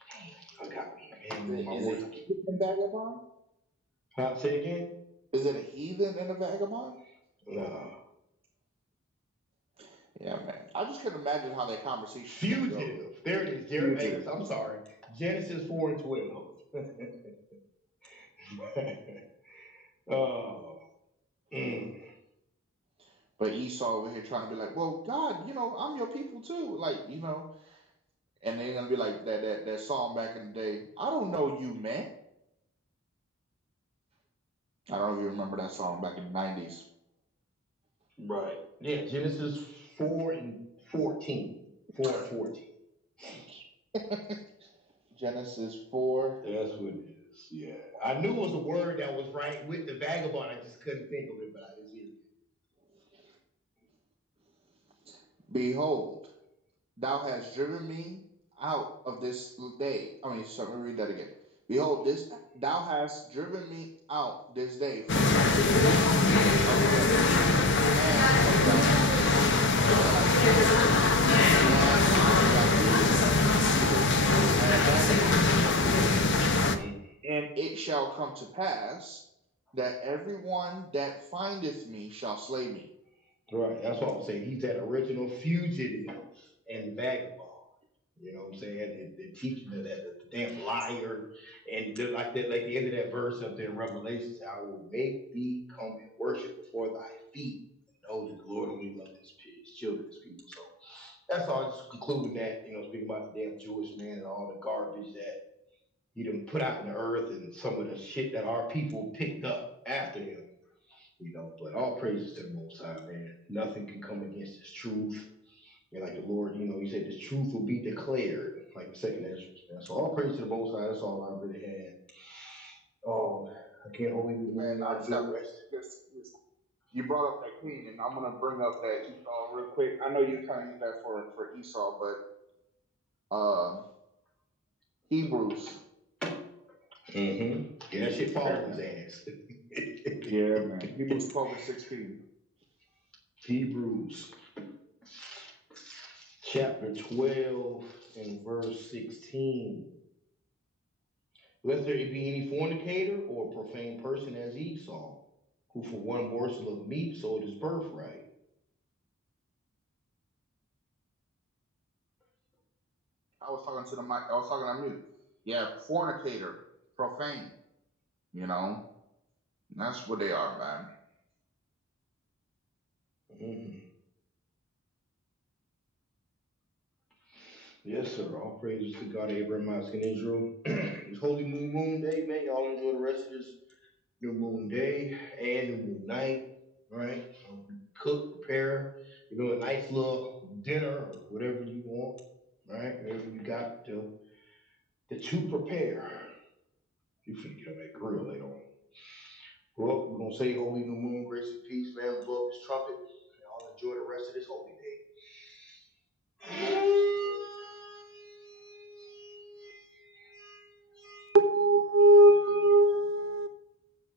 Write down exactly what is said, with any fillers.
I got me. Man, my Is it a heathen and vagabond? Huh? Say again? Is it a heathen and a vagabond? No. Yeah, man. I just couldn't imagine how that conversation. Fugitive. There it is. Genesis. I'm sorry. Genesis four and twelve. Oh. Mm. But Esau over here trying to be like, well, God, you know, I'm your people too. Like, you know, and they're going to be like that, that, that song back in the day. I don't know you, man. I don't know if you remember that song back in the nineties. Right. Yeah, Genesis four and fourteen. four and fourteen. Genesis four. That's what it is. Yeah. I knew it was a word that was right with the vagabond. I just couldn't think of it, but I just hear it. Behold, thou hast driven me out of this day. I mean, sorry, let me read that again. Behold, this thou hast driven me out this day from and it shall come to pass that everyone that findeth me shall slay me. Right, that's what I'm saying. He's that original fugitive and vagabond. You know what I'm saying? And the teaching of that, the damn liar, and the, like that, like the end of that verse up there in Revelation, I will make thee come and worship before thy feet, and know that the Lord only loves his, his children, his people. So that's all. Just concluding that, you know, speaking about the damn Jewish man and all the garbage that he done put out in the earth, and some of the shit that our people picked up after him. You know, but all praises to the Most High, man. Nothing can come against this truth. And like the Lord, you know, he said this truth will be declared, like the second Ezra, man. So all praise to the Most High. That's all I really had. Oh, I can't only do man. I just got rest. You brought up that queen, and I'm gonna bring up that Esau real quick. I know you kind of use that for for Esau, but uh, Hebrews. Mm-hmm. Yeah, that shit falls on his ass. Yeah, man. Hebrews twelve and sixteen. Hebrews chapter twelve and verse sixteen. Lest there be any fornicator or profane person as Esau, who for one morsel of meat sold his birthright. I was talking to the mic. I was talking on mute. Yeah, fornicator, profane. You know. That's what they are, man. Mm-hmm. Yes, sir. All praises to God, Abraham, Isaac, and Israel. It's Holy New Moon Day, man. Y'all enjoy the rest of this New Moon Day and New Moon Night, right? Um, cook, prepare, you know, a nice little dinner or whatever you want, right? Whatever you got to, to, to prepare. You finna get on that grill later on. Well, we're going to say Holy New Moon, grace and peace, man. Blow up his trumpet. Y'all enjoy the rest of this holy day.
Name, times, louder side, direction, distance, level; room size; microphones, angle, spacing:
voice 1, 0.0-2.2 4.1-4.9 7.5-8.0 12.3-16.4 16.7-17.1 18.0-20.8 21.5-22.1 35.8-35.9 38.2-41.7 42.0-42.6 43.2-43.5 46.4-52.1 76.7-77.1 83.5-87.7 88.2-97.5 98.0-105.4 106.2-110.4 110.9-115.3 115.5-125.4 136.2-136.4 137.0-140.4 141.1-141.2 141.5-141.7 143.4-144.7 145.0-149.8 151.6-155.2 155.7-158.2 173.3-173.8 177.3-183.5 184.2-186.4 186.9-192.1 192.6-194.1 195.1-196.4 197.3-198.7 198.9-203.0 203.4-205.8 206.4-211.4 212.0-212.7, equal, 5° left, 3.4 m, -35 dB
voice 2, 1.5-2.0 2.5-3.2 5.3-7.0 9.8-12.4 12.7-12.9 13.8-14.4 23.4-27.8 28.4-32.1 34.9-36.8 42.0-42.2 43.3-43.6 43.9-44.7 45.2-46.4 55.1-55.2 55.5-56.2 57.0-58.2 58.6-61.3 61.7-66.2 66.6-67.2 67.9-69.5 69.8-70.8 71.6-74.2 74.6-76.2 77.2-79.2 79.7-82.8 124.6-125.2 125.7-125.8 126.1-126.3 126.9-132.2 133.3-133.8 135.1-135.8 138.4-138.8 140.3-142.2 163.4-164.9 165.5-166.5 167.0-167.5 168.3-168.8 169.7-170.9, right 2 dB, 30° right, 1.2 m, -33 dB
Mall Ambiance High heels, 65.1-76.8, left 3 dB, 60° left, 1.2 m, -23 dB
voice 3, 211.3-213.5, right 1 dB, 85° right, 1.2 m, -21 dB
8.2 x 7.4 x 7.8 m
head